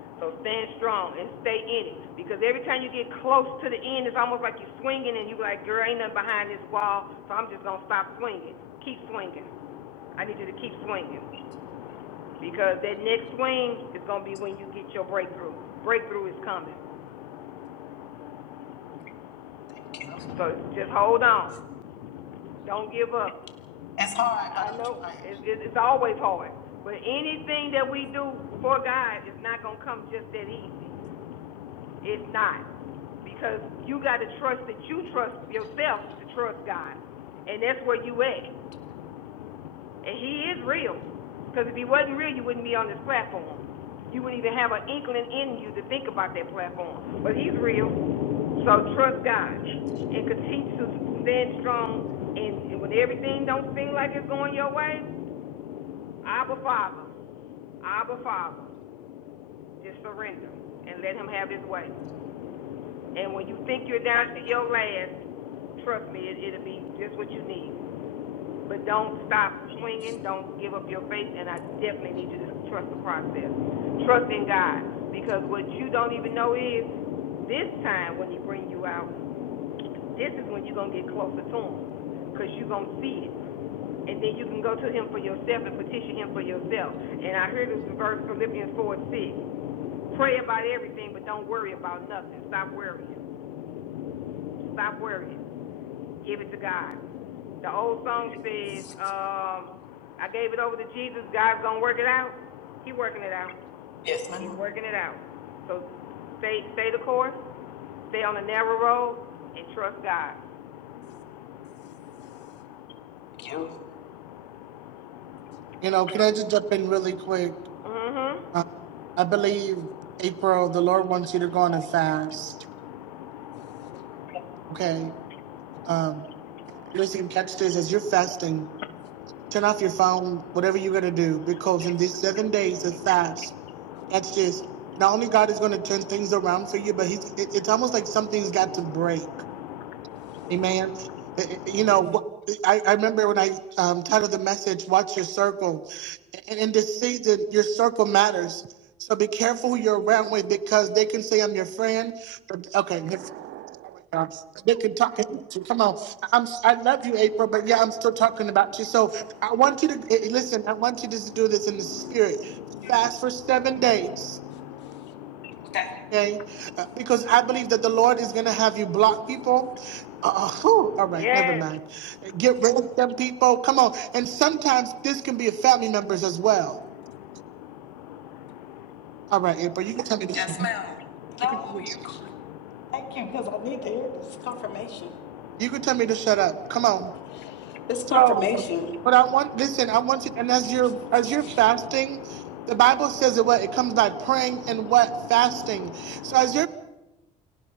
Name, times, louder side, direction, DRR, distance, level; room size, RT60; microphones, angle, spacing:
voice 1, 0.2-1.1 1.5-1.8 2.4-3.4 3.8-4.5 4.8-6.4 6.7-7.0 7.3-8.4 9.1-9.3 10.9-11.0 12.6-13.7 14.1-14.5 14.9-15.2 15.9-16.6 20.4-21.4 22.7-23.3 24.6-24.9 25.5-26.4 26.9-28.3 28.6-29.2 29.4-29.6 32.1-32.6 33.4-33.6 33.9-34.2 34.4-34.6 34.9-35.3 35.5-36.0 36.4-36.8 37.5-38.3 40.1-40.9 41.6-43.2 44.1-45.6 45.9-46.3 46.6-55.0 56.3-56.9 57.9-58.5 60.2-60.3 61.0-61.4 61.7-61.8 63.2-63.4 63.7-65.1 65.9-66.3 67.0-67.1 68.7-69.5 69.8-72.3 72.7-76.8 77.5-79.1 80.2-81.7 82.4-83.1 84.1-86.9 87.2-88.1 88.4-89.3 90.1-90.8 91.3-92.2 92.5-92.9 94.8-95.2 96.6-96.9 97.6-98.7 99.0-99.6 100.3-100.7 101.0-101.1 101.3-102.3 103.0-103.5 104.6-105.1 105.7-105.8 106.4-107.3 108.1-109.1 109.8-110.3 117.9-118.3 171.2-171.6, left 13 dB, 80° left, 15 dB, 1.3 m, -27 dB
voice 2, 19.9-20.2 24.0-25.2 64.5-64.6 70.0-70.1 98.8-98.9 104.0-104.7 113.4-113.8 141.8-142.0 165.7-165.9 180.3-181.0 181.3-182.3 182.9-185.1 187.4-188.9, left 8 dB, 60° left, 7 dB, 3.3 m, -30 dB
voice 3, 115.8-117.5 118.5-118.6 119.2-119.9 120.2-122.5 124.7-125.1 125.9-126.2 126.9-128.7 129.5-133.5 134.1-134.6 135.0-139.3 140.5-141.1 141.4-142.2 142.5-148.6 149.0-162.5 162.9-164.4 166.1-176.8 179.3-180.7 181.7-181.8 185.6-187.1 188.1-188.4 189.0-192.4 192.7-196.7, right 14 dB, 60° right, 17 dB, 1.3 m, -23 dB
30.0 x 23.5 x 5.4 m, 0.98 s
hypercardioid pair, 55°, 21 cm